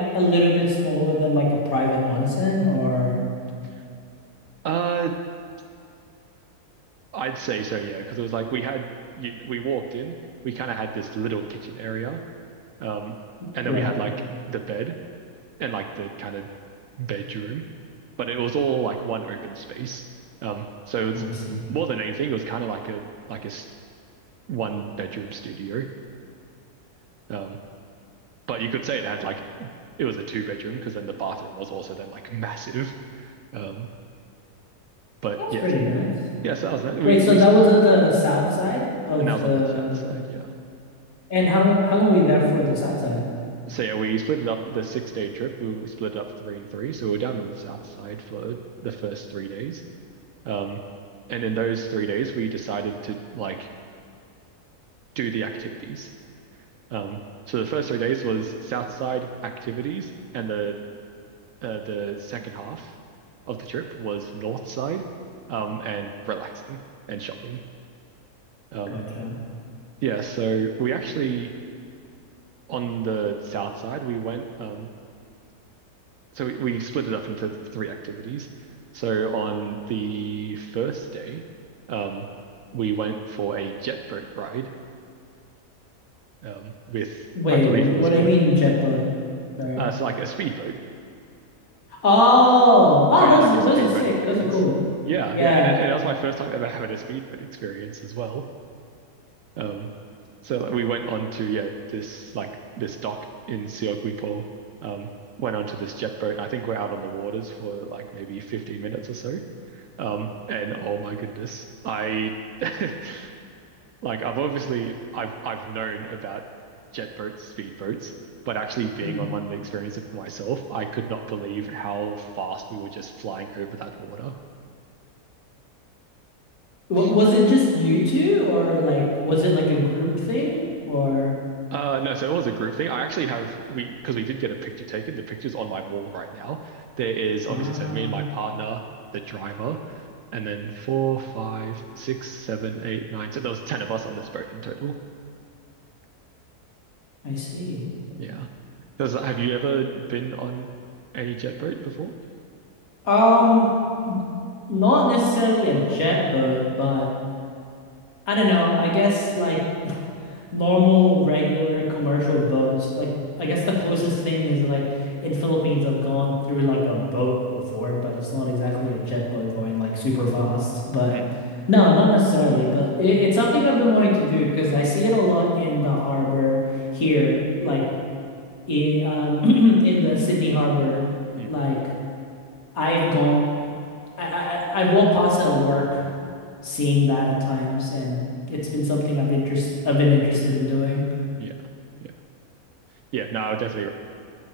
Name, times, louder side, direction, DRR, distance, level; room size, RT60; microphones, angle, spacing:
voice 1, 0.1-3.2 13.4-13.9 21.2-21.5 35.4-36.1 37.0-40.1 41.3-43.2 68.9-69.3 87.4-89.0 89.6-89.8 92.0-94.8 95.3-95.7 119.0-119.2 126.9-131.3 137.5-138.3 147.2-147.9 153.0-153.7 154.1-154.2 154.7-157.1 158.3-159.6 159.8-160.0 160.5-163.1 163.4-164.8 165.2-171.1 171.7-176.6 176.9-177.8 178.7-181.0 181.5-181.8 182.7-183.4 184.2-186.0 186.6-191.0, left 1 dB, 65° left, -2 dB, 2.0 m, -20 dB
voice 2, 4.6-5.1 7.1-8.9 9.2-10.1 10.4-12.2 12.8-13.2 13.5-14.1 14.5-14.9 15.6-16.5 17.0-17.6 18.2-20.0 20.4-21.3 21.7-23.0 23.3-23.7 24.5-25.9 27.3-27.6 28.5-29.7 30.0-33.9 35.2-35.7 36.4-37.4 39.2-40.5 43.7-49.8 50.4-50.8 51.3-53.7 55.2-56.1 56.9-57.2 57.5-60.8 61.6-62.9 63.5-65.0 65.5-66.8 67.1-67.6 68.7-69.0 70.0-71.5 72.7-74.9 76.3-78.5 78.9-81.4 81.9-82.3 82.7-84.7 86.4-88.3 89.8-90.7 93.2-94.6 95.1-98.4 99.6-99.9 100.4-102.5 102.8-103.2 103.5-104.4 104.8-105.1 105.4-109.4 109.7-112.3 112.6-113.3 114.0-116.4 116.9-118.1 118.5-124.3 127.0-127.1 131.7-138.8 139.1-140.1 140.3-145.0 148.2-148.5 149.0-150.7 151.1-152.1 171.1-171.4 181.3-181.7 191.4-191.5 192.0-192.1 193.1-193.9, right 7 dB, 70° right, 6 dB, 0.9 m, -29 dB
8.5 x 6.3 x 7.2 m, 2.5 s
omnidirectional pair, 1.7 m